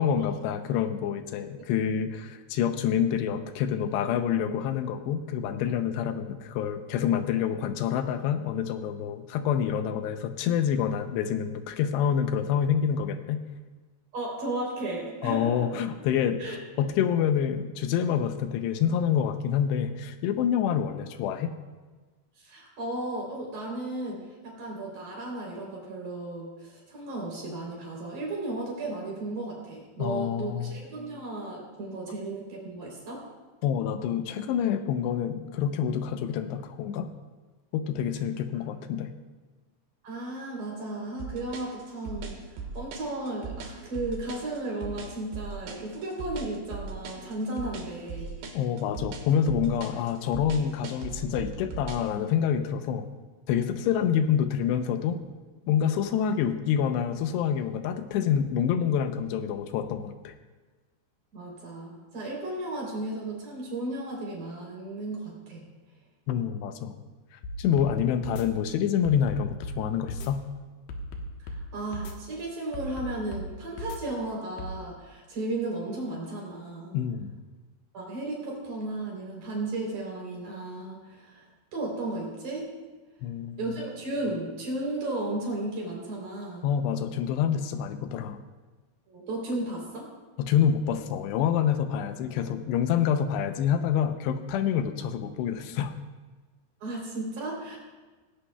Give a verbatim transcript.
건가 보다. 그런 뭐 이제 그 지역 주민들이 어떻게든 뭐 막아보려고 하는 거고, 그 만들려는 사람은 그걸 계속 만들려고 관철하다가 어느 정도 뭐 사건이 일어나거나 해서 친해지거나 내지는 또 크게 싸우는 그런 상황이 생기는 거겠네. 어, 정확해. 어, 되게 어떻게 보면은 주제만 봤을 때 되게 신선한 것 같긴 한데, 일본 영화를 원래 좋아해? 어, 어, 나는 약간 뭐 나라나 이런 거 별로 상관없이 많이 봐서 일본 영화도 꽤 많이 본 것 같아. 너도 혹시 어, 일본 영화 본 거 재밌게 본 거 있어? 어, 나도 최근에 본 거는 그렇게 모두 가족이 된다 그건가? 그것도 되게 재밌게 본 것 같은데. 아, 맞아. 아, 그 영화도 참 엄청 그 가슴을 뭔가 진짜 이렇게 후벼파는 게 있잖아. 잔잔한데. 어, 맞아. 보면서 뭔가, 아, 저런 가정이 진짜 있겠다라는 생각이 들어서 되게 씁쓸한 기분도 들면서도 뭔가 소소하게 웃기거나 소소하게 뭔가 따뜻해지는 몽글몽글한 감정이 너무 좋았던 것 같아. 맞아. 자, 일본 영화 중에서도 참 좋은 영화들이 많은 것 같아. 음, 맞아. 혹시 뭐 아니면 다른 뭐 시리즈물이나 이런 것도 좋아하는 거 있어? 아, 시리즈물 하면은 판타지 영화가 재밌는 거 엄청 많잖아. 음. 막 해리포터나 아니면 반지의 제왕이나 또 어떤 거 있지? 요즘 음. 듄, 듄도 엄청 인기 많잖아. 어, 맞아. 듄도 사람들 진짜 많이 보더라. 너 듄 봤어? 어, 듄은 못 봤어. 영화관에서 봐야지. 계속 용산 가서 봐야지 하다가 결국 타이밍을 놓쳐서 못 보게 됐어. 아, 진짜?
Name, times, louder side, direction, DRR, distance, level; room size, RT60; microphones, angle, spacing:
voice 1, 0.0-13.4 15.2-21.5 30.0-30.8 33.6-37.1 37.7-39.1 48.5-53.1 53.5-55.2 55.7-60.3 66.3-67.0 67.3-70.4 76.9-77.3 83.2-83.6 86.6-88.4 90.4-95.9, left 8 dB, 85° left, 8 dB, 2.9 m, -27 dB
voice 2, 14.1-15.7 16.4-16.6 22.4-24.2 24.4-33.2 40.0-48.6 61.3-65.7 71.4-76.9 77.9-81.4 81.7-82.7 83.6-86.7 89.1-90.0 96.8-97.8, right 2 dB, 50° right, -2 dB, 4.8 m, -34 dB
sound 1, 41.2-52.1, right 5 dB, 85° right, 3.7 m, -38 dB
sound 2, 67.4-67.9 68.2-68.4 69.0-69.8 70.1-70.3 70.9-71.6 71.9-72.1 72.7-73.5 73.8-74.0 74.6-74.7, equal, 70° left, 2.6 m, -36 dB
18.5 x 16.5 x 2.3 m, 1.3 s
omnidirectional pair, 4.9 m